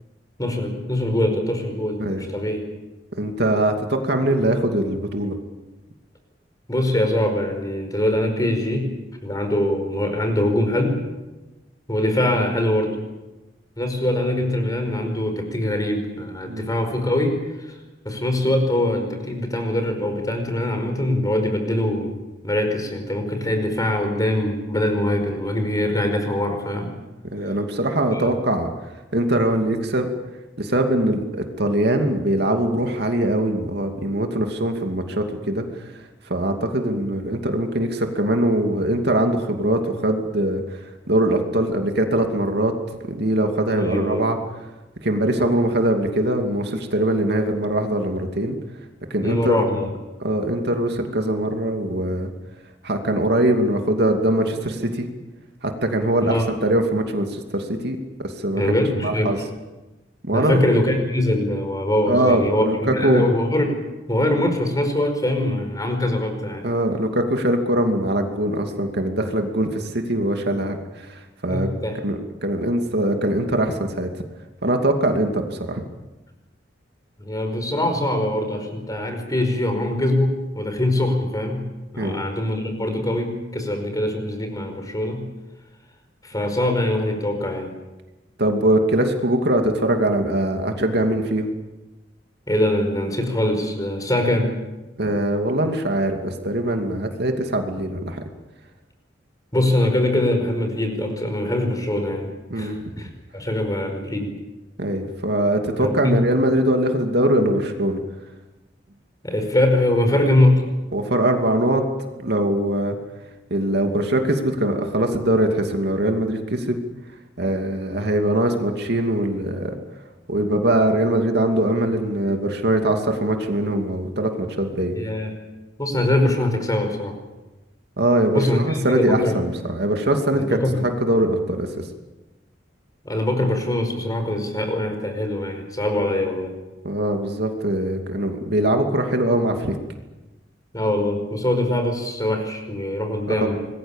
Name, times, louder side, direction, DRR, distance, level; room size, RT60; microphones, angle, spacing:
voice 1, 0.4-2.0 2.3-2.6 6.7-8.9 9.2-11.0 11.9-12.9 13.8-17.3 17.6-17.7 18.0-22.2 22.4-26.9 28.1-28.4 43.8-44.3 49.2-49.9 56.2-56.5 58.6-59.3 60.3-63.8 64.1-66.7 71.4-72.0 77.2-81.7 81.9-85.3 86.2-87.7 92.5-94.5 99.5-104.3 105.8-106.2 109.2-110.7 124.9-125.3 125.8-127.1 128.3-129.3 130.3-130.9 133.0-136.5 140.7-143.6, left 1 dB, 20° left, 5 dB, 5.1 m, -23 dB
voice 2, 3.2-5.4 16.5-16.7 27.3-28.7 29.1-30.1 30.6-35.6 35.9-42.7 43.0-44.4 45.0-48.6 49.1-49.6 50.2-52.3 52.8-55.1 55.6-58.0 58.2-59.4 60.2-60.6 62.1-63.3 66.6-71.7 72.0-74.1 74.6-75.8 82.0-82.2 88.4-91.5 95.0-98.2 102.5-102.8 104.8-108.0 110.9-111.8 112.2-113.0 113.5-116.8 117.4-119.7 120.3-124.9 128.0-131.7 136.8-139.8 143.3-143.5, right 1 dB, 65° right, 4 dB, 2.7 m, -22 dB
26.0 x 21.0 x 7.4 m, 1.1 s
head